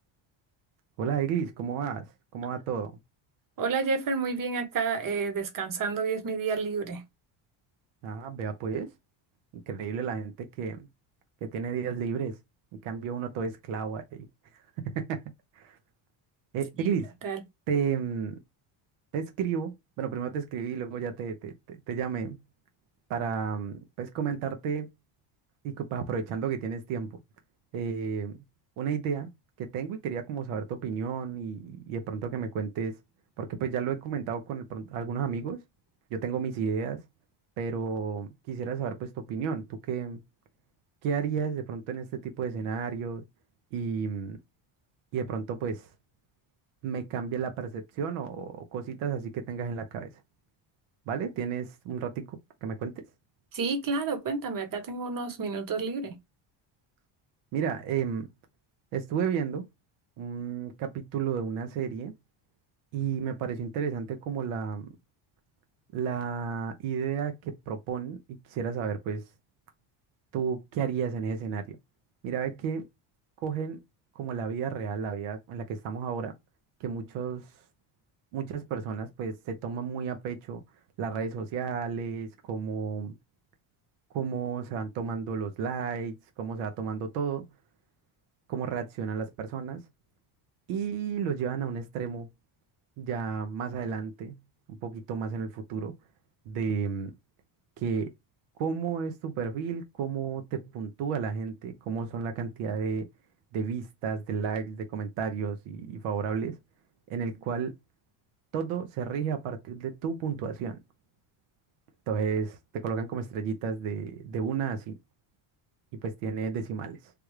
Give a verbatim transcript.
Hola, Eglis, ¿cómo vas? ¿Cómo va todo? Hola Jeffer, muy bien acá, eh, descansando, hoy es mi día libre. Ah, vea pues, increíble la gente que, que tiene días libres. En cambio, uno todo esclavo ahí. Eh, Sí, Eglis, total. te, mm, te escribo, bueno, primero te escribí y luego ya te, te, te, te llamé para mm, pues comentarte y que, pues, aprovechando que tienes tiempo, eh, una idea que tengo y quería como saber tu opinión y, y de pronto que me cuentes, porque pues ya lo he comentado con el pron- algunos amigos, yo tengo mis ideas, pero quisiera saber pues tu opinión, ¿tú qué, qué harías de pronto en este tipo de escenarios y, mm, y de pronto pues me cambia la percepción o, o cositas así que tengas en la cabeza, ¿vale? ¿Tienes un ratico que me cuentes? Sí, claro, cuéntame, acá tengo unos minutos libres. Mira, em, estuve viendo un capítulo de una serie y me pareció interesante como la, la idea que proponen y quisiera saber pues tú qué harías en ese escenario. Mira, ve que cogen como la vida real, la vida en la que estamos ahora, que muchos, muchas personas pues se toman muy a pecho las redes sociales, como cómo se van tomando los likes, cómo se va tomando todo, cómo reaccionan las personas y los llevan a un extremo ya más adelante, un poquito más en el futuro, de mm, que cómo es tu perfil, cómo te puntúa la gente, cómo son la cantidad de, de vistas, de likes, de comentarios y, y favorables, en el cual todo se rige a partir de tu puntuación. Entonces te colocan como estrellitas de, de una a cinco y pues tiene decimales.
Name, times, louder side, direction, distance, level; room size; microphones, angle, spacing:
voice 1, 1.0-2.1 2.3-3.0 8.0-8.9 9.7-10.9 11.4-12.4 12.8-14.3 14.8-15.2 15.6-15.8 16.5-17.1 17.7-18.4 19.1-22.4 23.1-24.9 25.6-27.2 27.7-28.4 28.8-29.3 29.6-33.0 33.4-35.6 36.1-37.0 37.6-40.2 41.0-43.2 43.7-44.4 45.1-45.9 46.8-50.1 51.1-53.0 57.5-58.3 58.9-59.7 60.2-62.1 62.9-64.9 65.9-68.2 68.5-69.2 70.3-71.8 72.2-72.9 73.4-73.8 74.2-76.4 76.8-77.5 78.3-80.6 81.0-83.1 84.1-87.5 88.5-89.8 90.7-92.3 93.0-94.4 94.7-95.9 96.5-97.1 97.8-98.1 98.6-103.1 103.5-106.6 107.1-107.8 108.5-110.8 112.1-115.0 116.0-117.1, right 6 dB, 85° right, 0.7 m, -32 dB
voice 2, 3.6-7.0 16.8-16.9 17.2-17.4 53.5-56.2, right 4 dB, 40° right, 1.0 m, -30 dB
3.4 x 2.3 x 3.1 m
cardioid pair, 100°, 49 cm